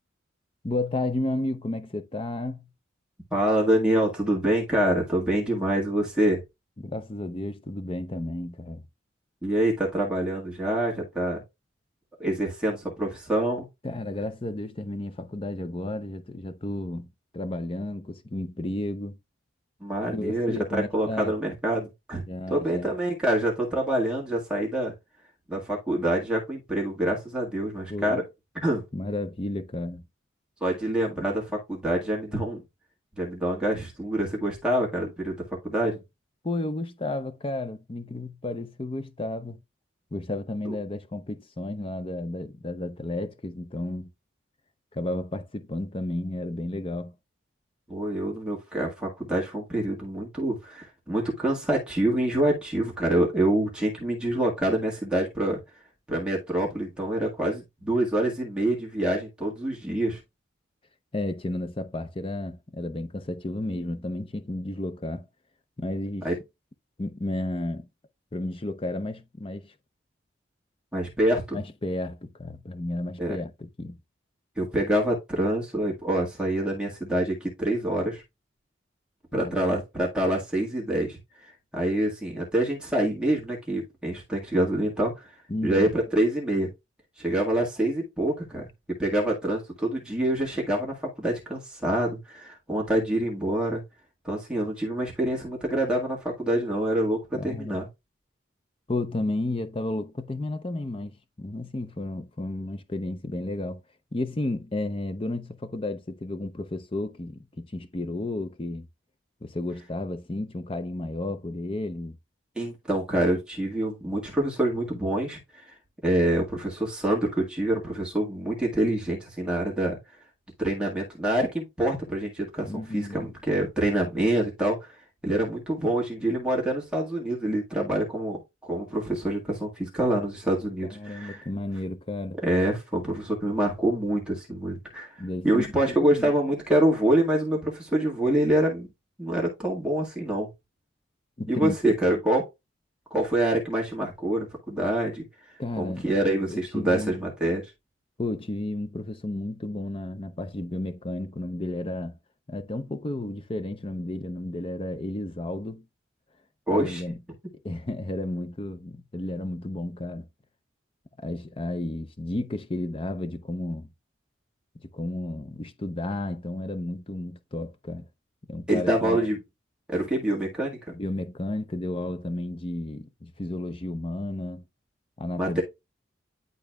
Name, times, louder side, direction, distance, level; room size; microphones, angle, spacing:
voice 1, 0.6-2.7 6.8-8.8 13.8-19.2 20.1-21.3 22.3-22.9 27.9-28.2 28.9-30.1 36.4-39.6 40.1-44.1 44.9-47.2 61.1-65.3 65.8-66.3 67.0-67.9 68.3-69.7 71.5-74.0 79.4-79.7 85.5-85.9 97.3-97.8 98.9-103.8 104.1-108.9 109.4-112.2 122.6-123.3 130.8-132.4 135.2-136.3 141.4-141.8 145.6-146.1 146.5-147.2 148.2-152.2 152.5-155.9 156.7-157.2 157.6-160.3 161.2-163.9 164.8-168.1 168.5-169.2 170.9-174.6 175.2-175.6, left 2 dB, 25° left, 0.6 m, -32 dB
voice 2, 3.3-6.4 9.4-11.4 12.2-13.7 19.8-24.9 25.5-28.2 28.6-28.8 30.6-32.6 33.2-36.0 47.9-55.6 56.1-60.2 66.2-66.3 70.9-71.6 73.2-73.4 74.6-78.2 79.3-81.2 81.7-85.1 85.6-86.7 87.2-88.6 88.9-93.8 94.2-97.9 112.5-115.4 116.0-120.0 120.6-122.7 122.9-124.9 125.2-128.4 128.7-131.4 132.4-135.1 135.4-138.9 139.2-140.5 141.5-142.4 143.1-145.2 145.8-147.6 156.7-157.0 168.7-169.4 169.9-170.8 175.4-175.6, right 1 dB, 5° right, 1.7 m, -26 dB
10.5 x 4.0 x 2.3 m
head